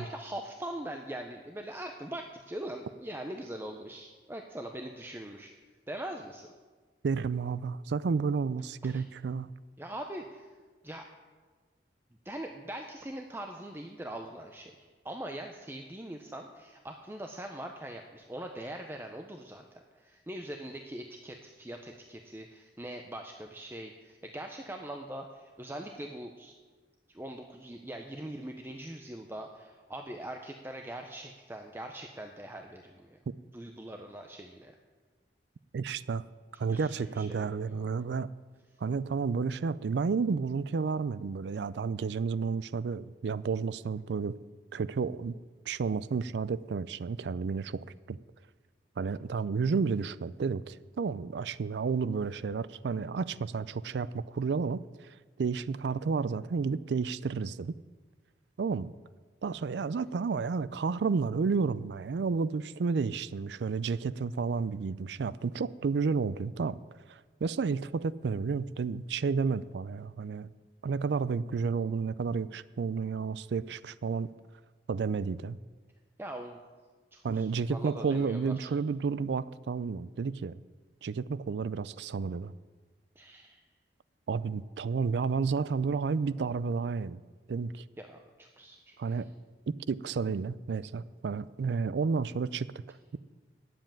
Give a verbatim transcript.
Haftan ben yani böyle artık baktıkça lan ya ne güzel olmuş. Baksana beni düşünmüş. Demez misin? Derim abi. Zaten böyle olması gerekiyor. Ya abi ya yani belki senin tarzın değildir alınan şey. Ama yani sevdiğin insan aklında sen varken yapmış. Ona değer veren odur zaten. Ne üzerindeki etiket, fiyat etiketi, ne başka bir şey. Ya gerçek anlamda özellikle bu on dokuz yani yirmi yirmi birinci yüzyılda abi erkeklere gerçekten gerçekten değer verilmiyor. Duygularına, şeyine. İşte hani Üst gerçekten şey. değer vermiyor ve hani tamam böyle şey yaptı. Ben yine de bozuntuya vermedim böyle. Ya hani gecemizi bulmuş abi ya bozmasına böyle kötü bir şey olmasına müsaade etmemek için hani kendimi yine çok tuttum. Hani tamam yüzüm bile düşmedi. Dedim ki tamam aşkım ya olur böyle şeyler. Hani açma sen çok şey yapma kurcalama. Değişim kartı var zaten gidip değiştiririz dedim. Tamam mı? Daha sonra ya zaten ama yani kahrımdan ölüyorum ben ya. Abla da üstüme değiştim. Şöyle ceketim falan bir giydim şey yaptım. Çok da güzel oldu. Tamam. Mesela iltifat etmedi biliyor musun? De, şey demedi bana ya. Hani ne kadar da güzel oldun, ne kadar yakışıklı oldun ya. Nasıl da yakışmış falan da demediydi. Ya o Hani ceketin bana da kolları demiyorlar. şöyle bir durdu baktı tamam mı? Dedi ki ceketin kolları biraz kısa mı dedi. Abi tamam ya ben zaten böyle hayır bir darbe daha yedim. Dedim ki Ya çok üzücü. hani iki kısa değil de neyse. Hani, e, ondan sonra çıktık.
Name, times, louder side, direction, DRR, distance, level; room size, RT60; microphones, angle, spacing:
voice 1, 0.0-5.5 5.9-6.5 8.8-9.1 9.8-10.6 10.8-11.1 12.2-14.8 15.0-26.5 27.1-33.2 33.5-34.8 36.5-37.9 76.2-76.6 77.1-78.7 83.2-83.6 88.0-89.2, right 1 dB, 15° right, 3 dB, 0.6 m, -42 dB
voice 2, 7.0-9.5 35.7-36.2 36.6-38.3 38.8-44.4 44.7-45.4 45.7-48.2 49.0-57.8 58.6-58.9 59.4-66.8 67.1-70.5 70.8-74.3 74.9-75.6 77.2-80.6 81.0-82.5 84.3-87.2 87.5-87.8 89.0-89.3 89.9-92.8 93.1-93.2, right 5 dB, 75° right, 17 dB, 0.4 m, -31 dB
9.6 x 7.6 x 8.9 m, 1.4 s
head